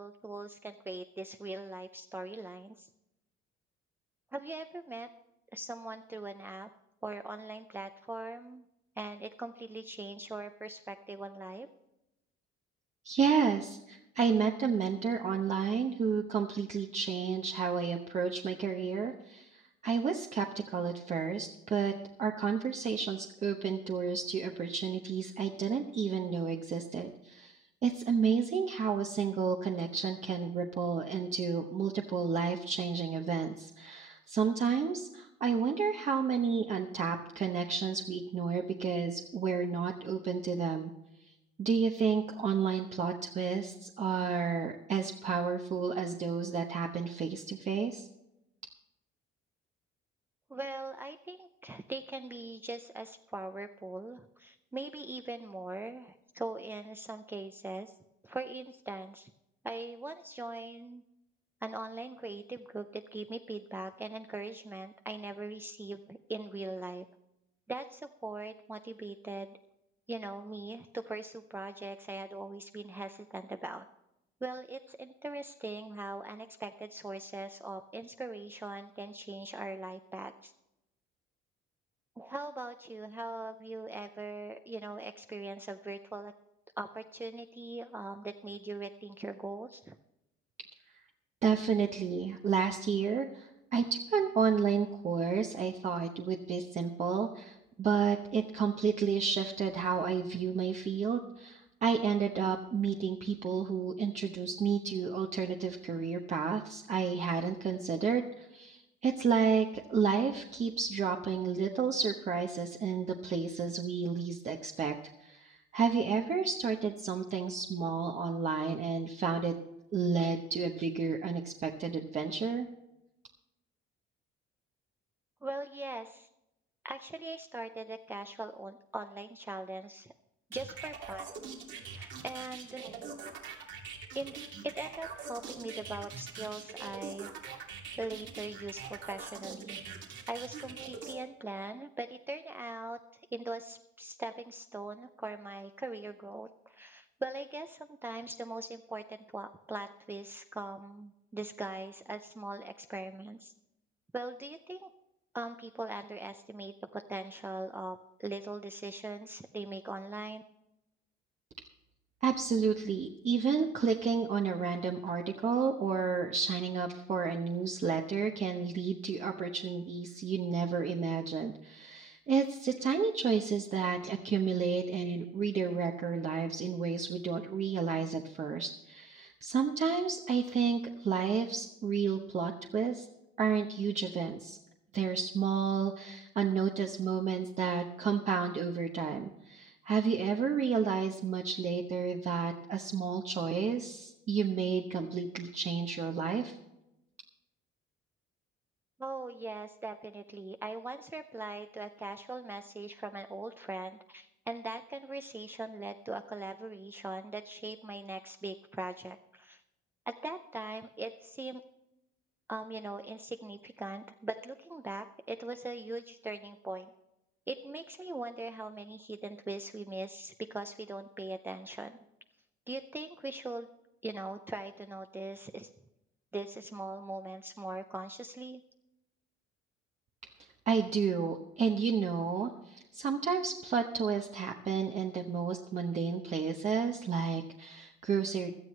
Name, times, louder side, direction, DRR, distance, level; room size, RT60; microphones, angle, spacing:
voice 1, 0.0-2.9 4.3-5.1 5.5-6.7 7.0-8.6 9.0-11.7 50.5-58.0 58.2-59.3 59.6-61.0 61.6-67.0 67.7-69.6 70.1-73.9 74.4-80.5 82.2-86.3 86.8-90.0 125.4-126.3 126.8-130.1 130.5-131.4 131.9-133.0 134.1-134.4 134.6-137.3 138.0-139.8 140.3-153.5 154.1-154.9 155.3-160.4 199.0-209.6 210.2-211.6 212.5-216.9 217.5-222.0 222.7-223.7 224.0-225.7 226.3-228.6, right 2 dB, 10° right, 8 dB, 0.5 m, -41 dB
voice 2, 13.0-21.9 22.2-40.9 41.2-41.3 41.6-48.1 91.4-114.9 115.2-119.5 119.9-122.7 162.2-183.1 183.4-184.6 184.9-196.6 230.7-238.5, right 6 dB, 35° right, 4 dB, 0.9 m, -31 dB
sound 1, 130.5-141.1, right 6 dB, 70° right, 2.6 m, -43 dB
17.0 x 12.5 x 3.2 m, 0.88 s
cardioid pair, 150°, 20 cm